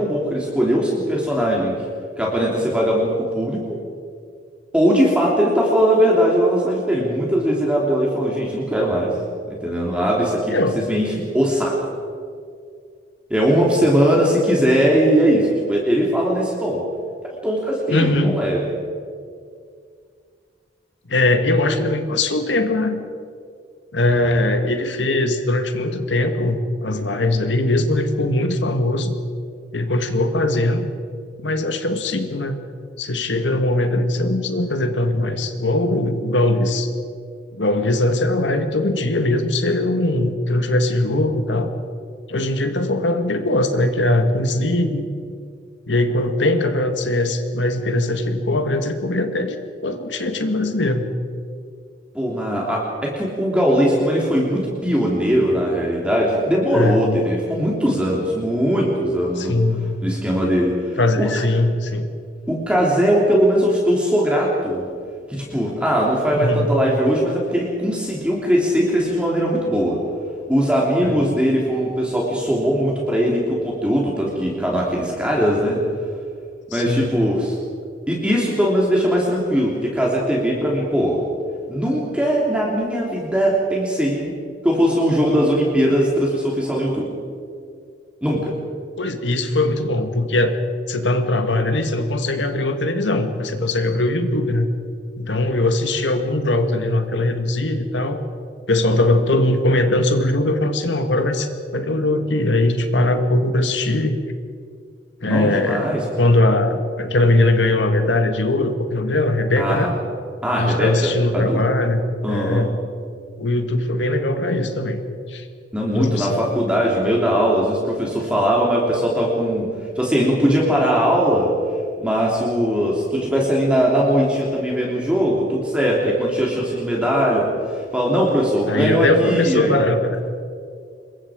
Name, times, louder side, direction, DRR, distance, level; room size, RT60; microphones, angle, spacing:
voice 1, 0.0-1.7 2.2-3.8 4.7-9.1 9.5-10.5 10.9-11.9 13.3-16.8 17.3-18.7 52.1-59.6 60.0-60.8 61.2-61.3 62.5-64.9 65.3-70.0 70.5-75.8 76.7-77.5 78.1-81.2 81.7-84.3 84.6-87.1 88.2-88.6 105.2-106.0 109.6-109.9 110.4-111.6 112.2-112.7 115.7-119.7 120.0-121.6 122.0-129.8, equal, 5° right, -3 dB, 3.1 m, -20 dB
voice 2, 17.9-18.4 21.1-23.0 23.9-29.2 29.7-30.9 31.4-32.5 33.0-36.9 37.5-41.7 42.3-45.1 45.9-49.6 49.8-51.1 56.7-57.2 59.4-59.9 61.0-62.1 66.4-66.7 71.0-71.3 76.7-77.1 89.0-90.6 90.9-94.7 95.2-98.2 98.7-104.2 105.2-109.9 110.6-112.8 113.4-115.5 115.9-116.5 128.7-130.3, left 2 dB, 85° left, 7 dB, 1.7 m, -20 dB
26.5 x 22.5 x 5.0 m, 2.2 s
head